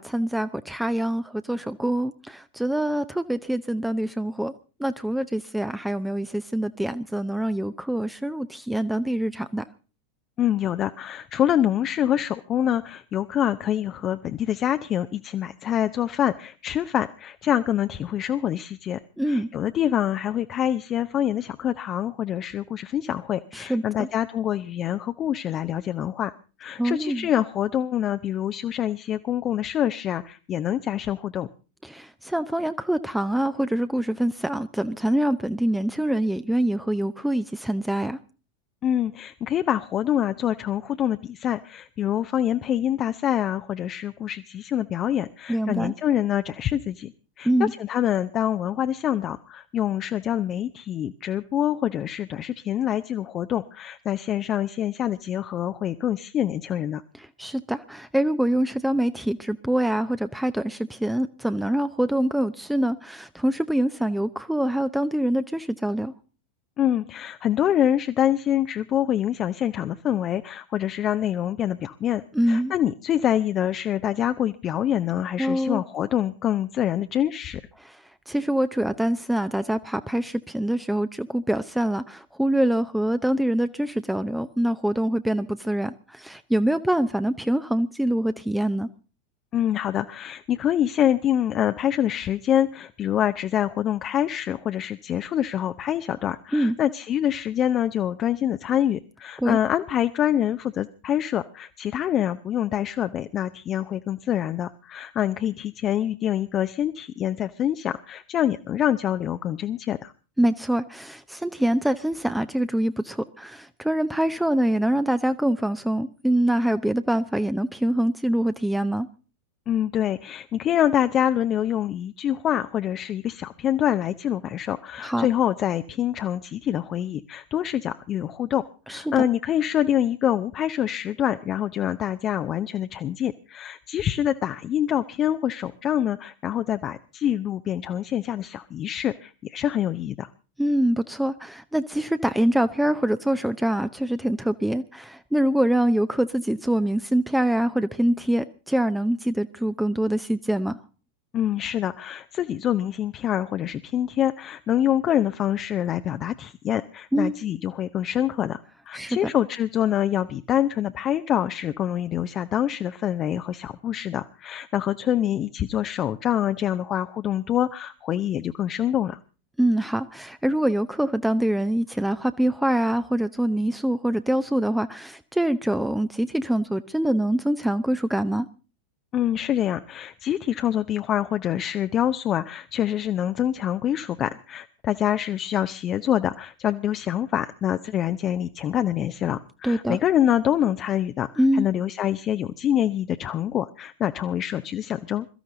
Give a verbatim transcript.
参加过插秧和做手工，觉得特别贴近当地生活。那除了这些啊，还有没有一些新的点子能让游客深入体验当地日常的？嗯，有的。除了农事和手工呢，游客啊可以和本地的家庭一起买菜、做饭、吃饭，这样更能体会生活的细节。嗯，有的地方还会开一些方言的小课堂，或者是故事分享会，让大是的。家通过语言和故事来了解文化。社区志哦，愿活动呢，比如修缮一些公共的设施啊，也能加深互动。像方言课堂啊，或者是故事分享，怎么才能让本地年轻人也愿意和游客一起参加呀？嗯，你可以把活动啊做成互动的比赛，比如方言配音大赛啊，或者是故事即兴的表演，让年明白。轻人呢展示自己，邀嗯，请他们当文化的向导，用社交的媒体、直播或者是短视频来记录活动，那线上线下的结合会更吸引年轻人的。是的。诶，如果用社交媒体直播呀，或者拍短视频，怎么能让活动更有趣呢？同时不影响游客还有当地人的真实交流。嗯，很多人是担心直播会影响现场的氛围，或者是让内容变得表面。那嗯，你最在意的是大家过于表演呢，还是希望哦，活动更自然的真实？其实我主要担心啊，大家怕拍视频的时候只顾表现了，忽略了和当地人的真实交流，那活动会变得不自然。有没有办法能平衡记录和体验呢？嗯，好的，你可以限定呃拍摄的时间，比如啊，只在活动开始或者是结束的时候拍一小段儿，嗯，那其余的时间呢就专心的参与。对。嗯，安排专人负责拍摄，其他人啊不用带设备，那体验会更自然的。啊，你可以提前预定一个先体验再分享，这样也能让交流更真切的。没错儿，先体验再分享啊，这个主意不错。专人拍摄呢，也能让大家更放松。嗯，那还有别的办法也能平衡记录和体验吗？嗯，对，你可以让大家轮流用一句话或者是一个小片段来记录感受，最好，后再拼成集体的回忆，多视角又有互动。是的。嗯、你可以设定一个无拍摄时段，然后就让大家完全的沉浸，及时的打印照片或手账呢，然后再把记录变成线下的小仪式，也是很有意义的。嗯，不错。那即使打印照片儿或者做手账啊，确实挺特别。那如果让游客自己做明信片儿呀，或者拼贴，这样能记得住更多的细节吗？嗯，是的，自己做明信片儿或者是拼贴，能用个人的方式来表达体验，那嗯，记忆就会更深刻的。是的。亲手制作呢，要比单纯的拍照是更容易留下当时的氛围和小故事的。那和村民一起做手账啊，这样的话互动多，回忆也就更生动了。嗯，好。哎，如果游客和当地人一起来画壁画啊，或者做泥塑或者雕塑的话，这种集体创作真的能增强归属感吗？嗯，是这样，集体创作壁画或者是雕塑啊，确实是能增强归属感。大家是需要协作的，交流想法，那自然建立情感的联系了。对的。每个人呢都能参与的，还能嗯，留下一些有纪念意义的成果，那成为社区的象征。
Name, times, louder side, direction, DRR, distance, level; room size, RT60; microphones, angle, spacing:
voice 1, 0.0-4.5 4.8-9.6 19.2-19.5 23.5-24.1 26.8-27.3 31.8-38.2 45.5-45.9 47.4-47.7 57.4-66.1 72.3-72.7 75.4-75.8 78.3-88.9 96.5-96.8 99.4-99.6 110.4-119.1 125.0-125.3 128.9-129.3 140.6-150.8 157.1-157.4 158.9-159.3 169.6-178.5 189.6-190.0 191.4-191.7, right 1 dB, 5° right, 11 dB, 0.7 m, -24 dB
voice 2, 10.4-26.3 26.6-31.5 38.8-47.1 47.4-57.0 66.8-77.7 89.5-110.1 119.7-140.3 151.3-158.6 158.9-169.2 179.1-195.3, left 10 dB, 30° left, 10 dB, 0.7 m, -25 dB
22.0 x 14.0 x 3.9 m, 0.36 s
figure-of-eight pair, 90°, 0 cm